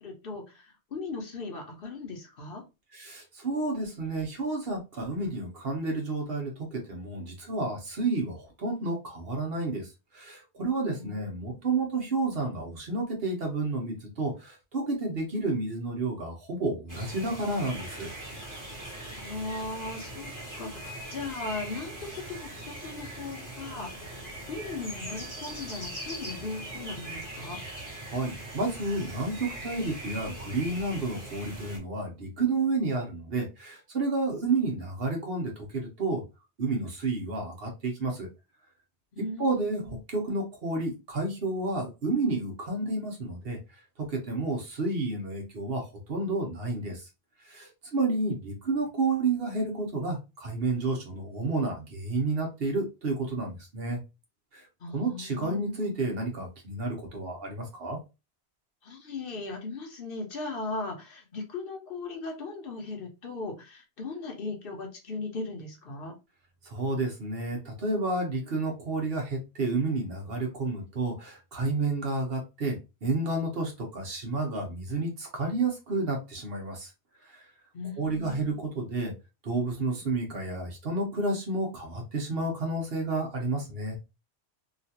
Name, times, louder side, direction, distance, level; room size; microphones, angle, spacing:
voice 1, 0.0-2.6 11.0-11.5 19.1-20.3 20.6-24.2 24.5-27.6 39.1-40.0 54.8-56.0 58.8-66.1 77.7-78.6, left 3 dB, 60° left, 1.0 m, -38 dB
voice 2, 2.9-18.1 28.1-36.2 36.6-38.3 39.4-43.6 44.0-47.1 47.4-54.0 54.5-54.7 54.9-58.0 66.6-76.9 77.2-77.5 78.0-79.1 79.4-84.0, right 3 dB, 65° right, 1.2 m, -30 dB
sound 1, 16.9-31.8, right 1 dB, 20° right, 1.2 m, -41 dB
3.0 x 2.4 x 2.8 m
omnidirectional pair, 1.1 m